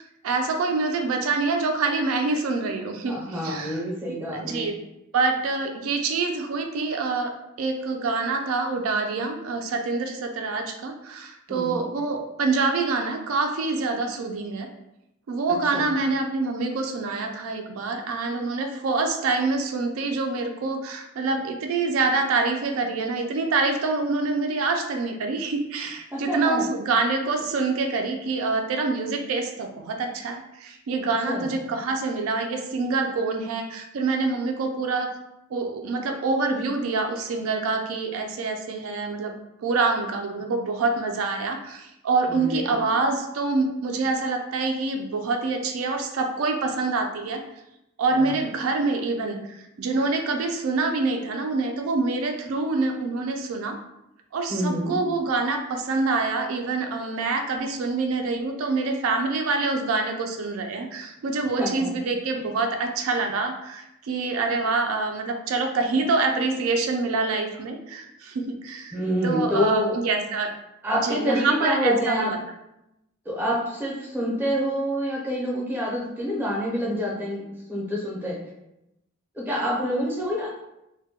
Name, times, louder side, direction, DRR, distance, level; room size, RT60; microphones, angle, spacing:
voice 1, 0.0-3.8 4.1-4.8 5.1-7.3 7.6-14.7 15.3-35.1 35.5-39.3 39.6-47.4 48.0-53.8 54.3-69.0 69.2-70.5 71.0-72.4, right 3 dB, 90° right, 4 dB, 0.3 m, -26 dB
voice 2, 3.1-4.7 11.5-11.8 15.7-15.9 26.1-26.7 31.3-31.6 42.3-42.8 48.2-48.3 54.5-55.0 61.6-61.9 68.9-70.0 70.8-72.3 73.3-77.4 77.7-78.4 79.3-80.5, equal, 10° right, -4 dB, 0.5 m, -27 dB
2.2 x 2.1 x 2.7 m, 0.87 s
head